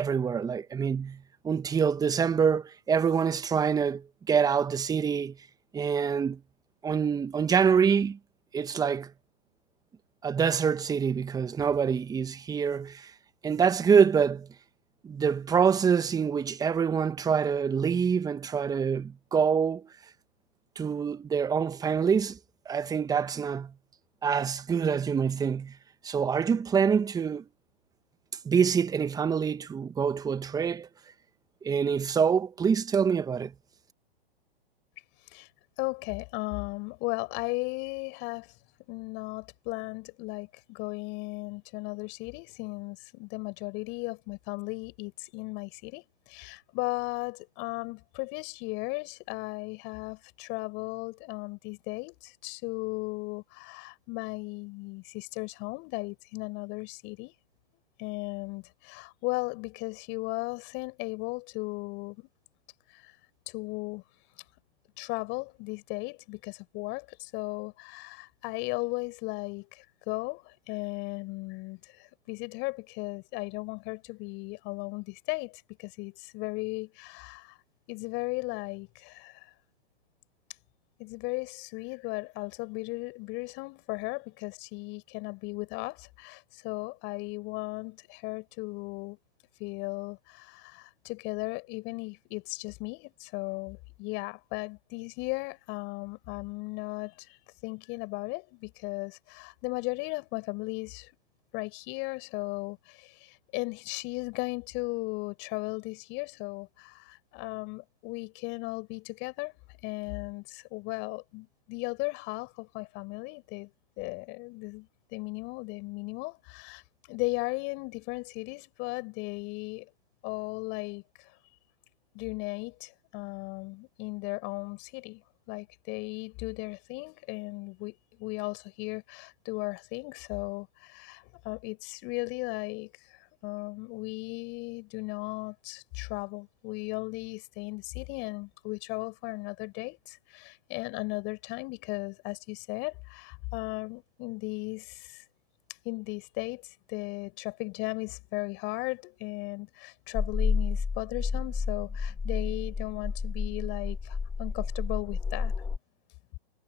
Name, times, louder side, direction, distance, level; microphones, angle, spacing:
voice 1, 0.0-5.3 5.7-6.4 6.8-8.2 8.5-9.1 10.2-13.1 13.4-14.5 15.0-19.9 20.7-22.4 22.6-23.7 24.2-25.8 26.0-27.4 28.4-30.9 31.6-33.5, right 6 dB, 10° right, 1.4 m, -26 dB
voice 2, 35.8-38.6 38.9-57.3 58.0-62.3 62.9-63.1 63.5-64.0 65.0-77.6 77.9-79.5 81.0-89.2 89.6-101.1 101.5-109.6 109.8-113.7 114.0-116.8 117.1-119.9 120.2-121.3 122.1-132.9 133.4-145.2 145.8-155.5, left 26 dB, 35° left, 6.2 m, -36 dB
sound 1, 150.1-155.8, left 5 dB, 10° left, 1.3 m, -30 dB
hypercardioid pair, 125°, 31 cm